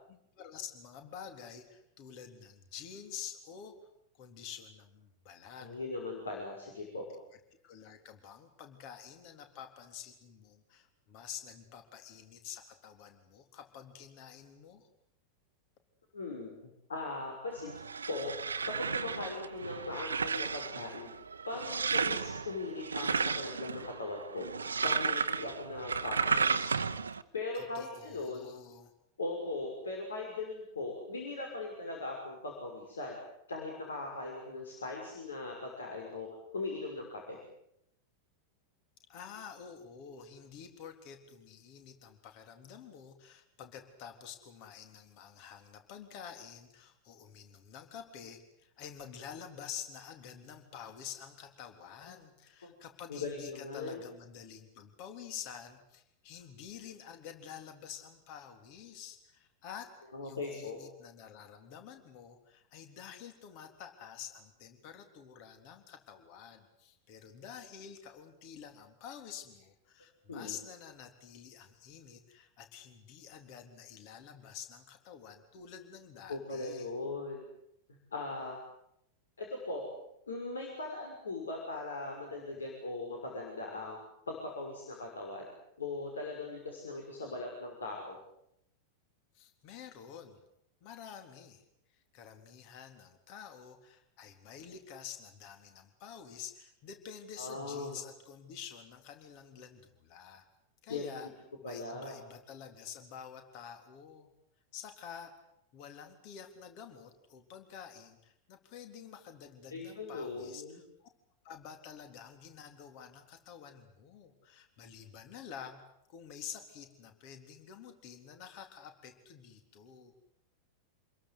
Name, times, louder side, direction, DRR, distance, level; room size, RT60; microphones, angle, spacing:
voice 1, 0.1-3.7 4.1-5.7 7.6-14.9 27.5-28.9 39.1-59.9 60.2-76.9 89.3-90.4 90.8-91.6 91.9-100.4 100.8-101.3 101.6-104.3 104.7-105.3 105.7-111.1 111.4-115.8 116.1-120.2, left 8 dB, 45° left, 6 dB, 3.6 m, -49 dB
voice 2, 5.6-7.1 16.1-17.8 18.1-18.4 18.6-21.1 21.4-24.5 24.8-26.7 27.3-28.5 29.2-33.2 33.5-36.3 36.5-37.4 52.6-52.7 53.1-54.0 60.1-60.8 70.3-70.5 76.3-77.5 78.1-78.6 79.4-79.9 80.3-84.0 84.3-85.5 85.8-88.2 97.4-98.0 100.9-101.1 101.6-102.1 109.7-110.8, left 3 dB, 70° left, 1 dB, 6.1 m, -39 dB
sound 1, 17.5-27.2, right 5 dB, 75° right, 1.0 m, -34 dB
28.5 x 22.0 x 8.2 m, 0.79 s
figure-of-eight pair, 90°, 0 cm